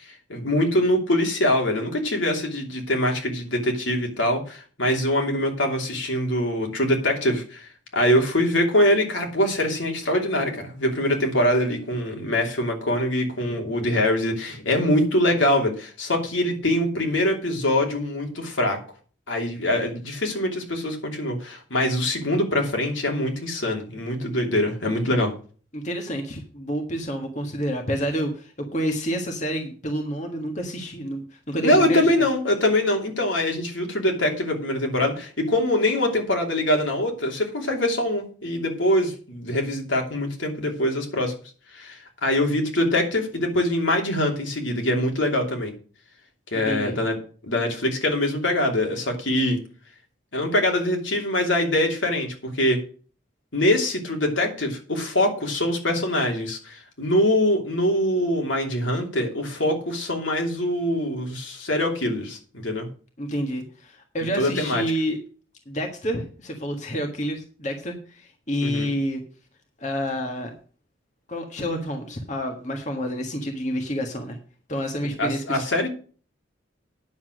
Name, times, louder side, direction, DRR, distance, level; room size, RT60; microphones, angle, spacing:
voice 1, 0.0-18.8 19.3-25.3 31.6-41.3 41.7-45.7 46.5-47.2 47.4-49.6 50.3-52.3 52.5-52.8 53.5-62.9 64.4-64.8 68.6-68.9 75.2-75.9, left 1 dB, 75° left, 2 dB, 2.9 m, -23 dB
voice 2, 25.7-32.3 46.6-47.0 63.2-65.2 65.7-69.2 69.8-70.5 71.3-74.4 74.7-75.6, equal, 35° left, 3 dB, 1.5 m, -29 dB
9.7 x 7.2 x 6.2 m, 0.40 s
head